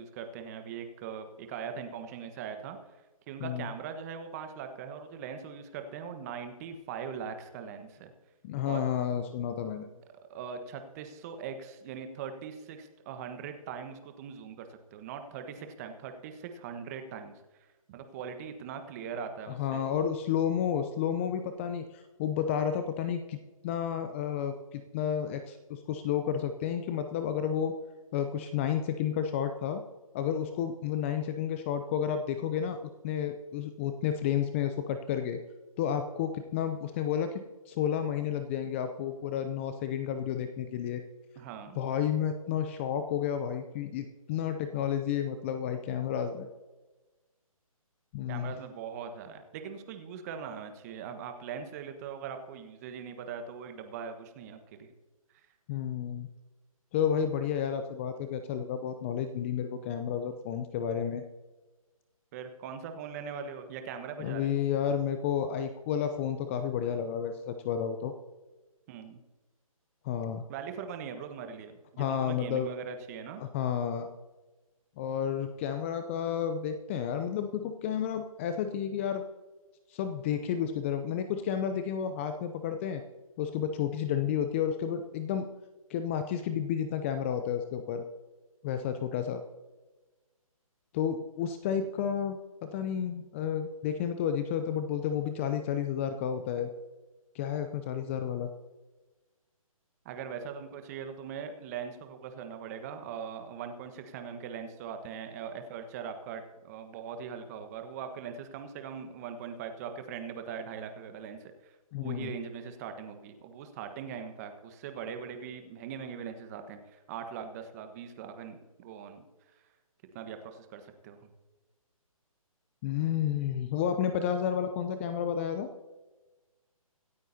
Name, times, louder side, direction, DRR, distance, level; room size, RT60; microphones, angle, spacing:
voice 1, 0.0-2.8 3.3-8.1 8.6-8.8 10.3-17.3 17.6-19.9 41.4-41.8 48.3-54.9 62.3-64.5 68.9-69.2 70.5-73.4 100.0-111.7 112.0-119.2 120.1-121.3, right 7 dB, 25° right, 7 dB, 1.4 m, -41 dB
voice 2, 8.4-9.9 19.5-27.8 28.1-29.8 30.1-32.8 33.0-35.4 35.8-41.0 41.8-46.5 48.1-48.5 55.7-56.3 56.9-61.2 64.2-68.1 70.0-70.4 72.0-72.7 73.4-74.1 75.0-79.2 79.9-83.0 83.4-85.5 85.9-88.1 88.6-89.4 90.9-96.7 97.3-98.5 111.9-112.3 122.8-125.7, left 8 dB, 20° left, 8 dB, 0.6 m, -31 dB
25.5 x 9.0 x 2.8 m, 1.2 s
figure-of-eight pair, 145°, 18 cm